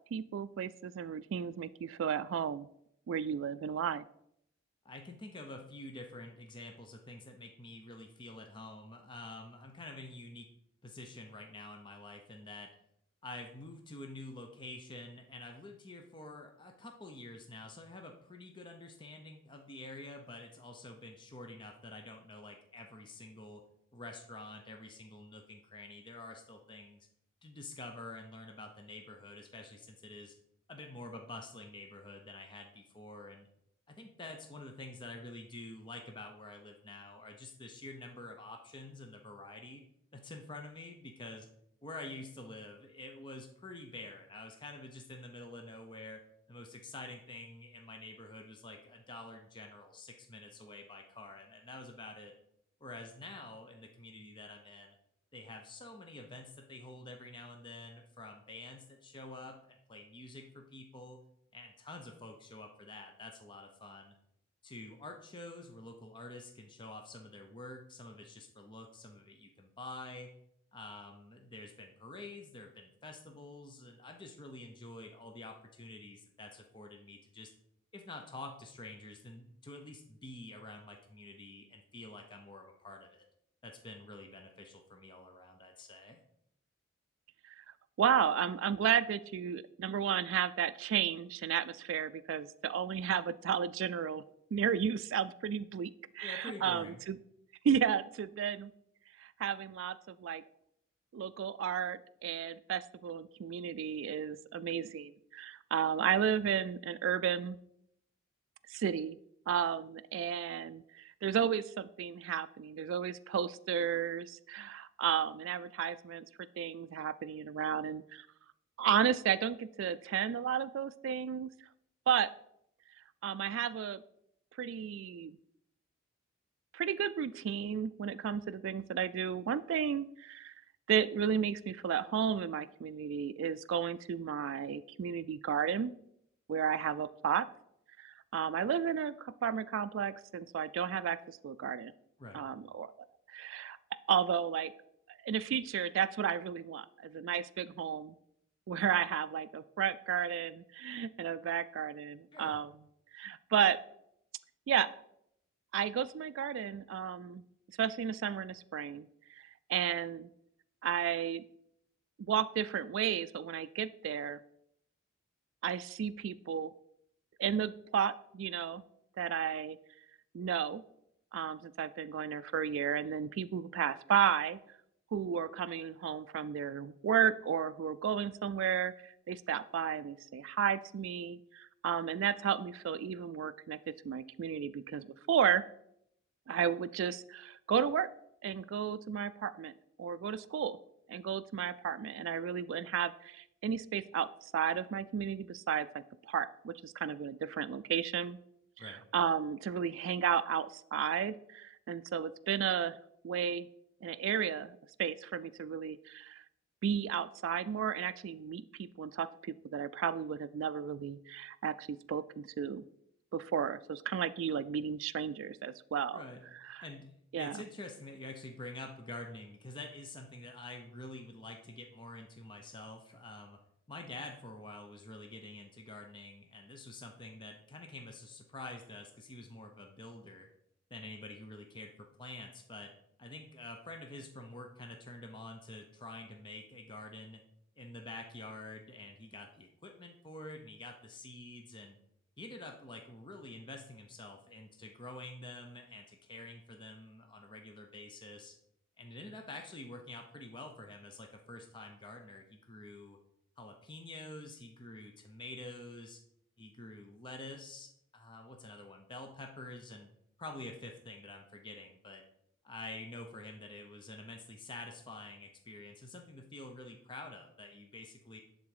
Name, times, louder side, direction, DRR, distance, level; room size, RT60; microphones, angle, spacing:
voice 1, 0.1-2.7 3.1-4.0 87.6-87.7 88.0-94.2 94.5-97.2 97.6-98.7 99.2-100.4 101.1-107.6 108.7-109.2 109.5-118.3 118.8-121.5 122.1-122.3 123.2-124.0 124.6-125.4 126.7-130.5 130.9-135.9 136.5-137.5 138.0-141.9 142.3-142.9 143.3-143.8 144.1-144.7 145.2-148.1 148.7-152.7 153.1-153.8 154.7-154.9 155.7-157.4 157.8-159.1 159.7-160.3 160.8-161.4 162.2-164.4 165.6-166.7 167.4-168.8 169.2-169.8 170.3-170.8 171.3-174.6 175.1-185.6 186.5-188.1 188.4-189.7 190.0-190.8 191.1-194.3 194.5-198.4 198.8-203.0 203.2-203.7 204.0-206.4 206.8-212.8 213.3-216.2 216.7-216.8 217.3-217.5, right 8 dB, 75° right, 14 dB, 0.3 m, -33 dB
voice 2, 4.8-10.5 10.8-12.7 13.2-23.6 23.9-27.1 27.4-30.4 30.7-33.5 33.9-39.8 40.1-41.5 41.8-46.2 46.5-52.3 52.8-55.0 55.3-61.2 61.5-64.1 64.6-70.3 70.7-77.5 77.9-83.2 83.6-86.2 96.2-97.0 142.2-142.5 152.3-152.6 198.8-199.0 216.1-216.4 216.8-223.6 223.9-230.5 230.9-232.9 233.2-237.4 237.8-242.0 242.4-248.5 249.0-253.2 253.6-256.2 256.6-260.1 260.4-262.2 262.6-268.4, left 2 dB, 25° left, 4 dB, 0.7 m, -48 dB
10.5 x 4.0 x 4.8 m, 0.72 s
head